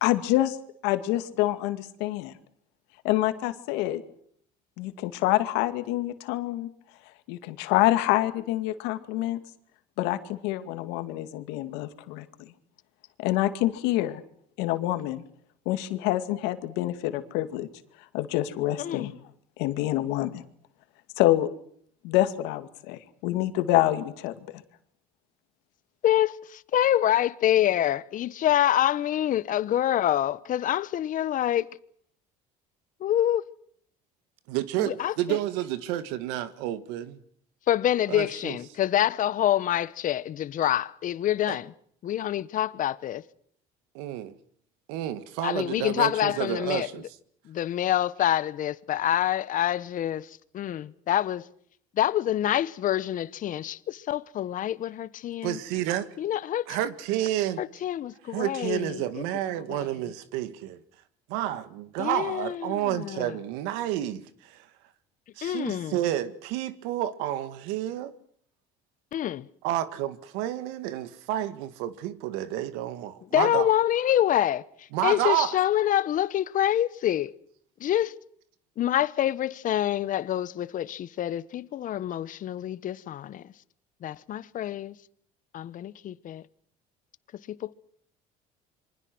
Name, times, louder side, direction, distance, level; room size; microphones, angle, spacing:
voice 1, 0.0-0.6 0.8-2.3 3.0-4.0 4.8-6.7 7.3-9.4 10.0-12.5 13.2-14.2 14.6-15.2 15.7-17.7 18.1-19.1 19.6-20.4 21.2-21.5 22.0-24.3, left 15 dB, 85° left, 2.3 m, -26 dB
voice 2, 18.8-19.1 26.0-26.4 26.7-31.6 33.0-33.4 34.8-35.4 37.7-41.7 42.0-43.2 45.4-46.9 47.4-51.5 52.0-55.6 56.2-56.8 57.6-59.2 59.7-59.8 62.0-63.4 65.4-66.0 69.1-69.5 73.3-77.3 77.8-78.1 78.8-83.5 84.0-84.9 85.5-86.4 87.5-87.7, left 12 dB, 50° left, 1.2 m, -26 dB
voice 3, 34.5-37.2 38.1-38.6 41.5-41.6 43.9-44.3 44.9-47.0 55.4-56.1 56.7-57.6 58.3-60.8 61.3-64.7 65.4-68.1 69.6-73.7 74.9-75.6, right 13 dB, 85° right, 1.9 m, -30 dB
27.5 x 24.0 x 6.3 m
supercardioid pair, 100°, 17 cm